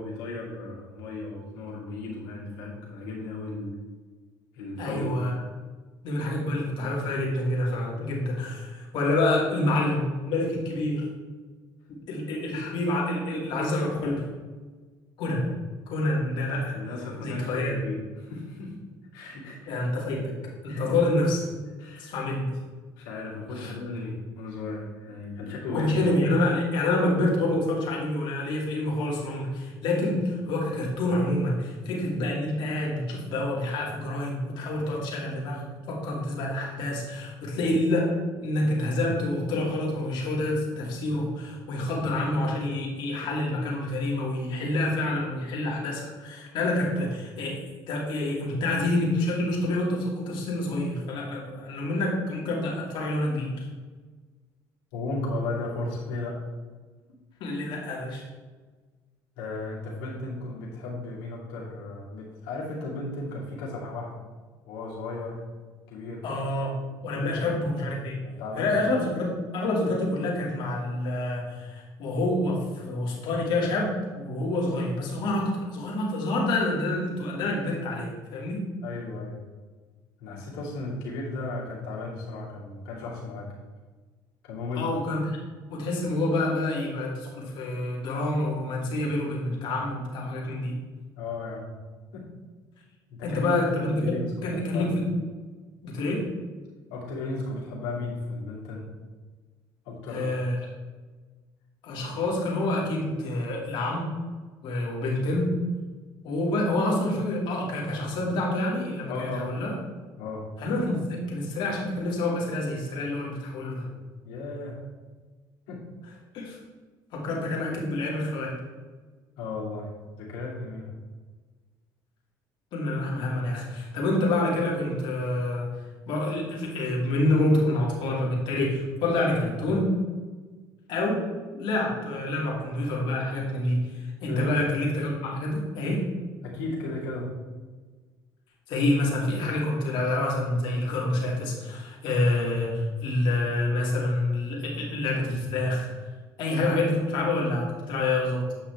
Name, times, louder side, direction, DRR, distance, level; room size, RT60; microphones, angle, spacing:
voice 1, 0.0-3.8 4.5-5.3 16.7-18.8 19.1-19.8 20.7-21.0 21.8-22.1 23.0-25.9 54.9-56.4 59.4-64.2 64.7-65.4 65.9-66.3 67.1-67.6 68.3-68.9 78.8-79.4 80.2-83.6 84.4-84.9 91.2-91.8 92.1-92.3 93.1-94.3 94.6-94.9 96.9-98.9 99.9-100.5 109.1-109.5 110.2-110.5 114.2-114.8 115.7-115.9 119.4-120.9 134.2-134.6 136.4-137.3, left 2 dB, 90° left, -4 dB, 2.5 m, -35 dB
voice 2, 4.8-5.4 6.0-11.1 12.1-14.2 15.2-15.4 15.9-16.8 17.2-17.7 19.7-20.3 20.6-21.4 22.0-22.5 23.6-23.7 25.7-47.6 47.9-53.7 57.4-58.2 66.2-66.7 67.0-68.2 68.6-78.6 84.7-85.4 85.7-90.8 93.2-93.9 94.4-95.1 95.8-96.2 100.1-100.6 101.8-104.1 104.6-105.5 106.2-109.7 110.6-113.9 116.3-116.6 117.1-118.5 122.7-125.7 126.1-129.9 130.9-131.2 131.5-134.0 134.2-136.0 138.7-145.9 146.4-148.4, left 1 dB, 65° left, -3 dB, 2.5 m, -27 dB
8.8 x 5.7 x 3.6 m, 1.4 s
supercardioid pair, 100°, 9 cm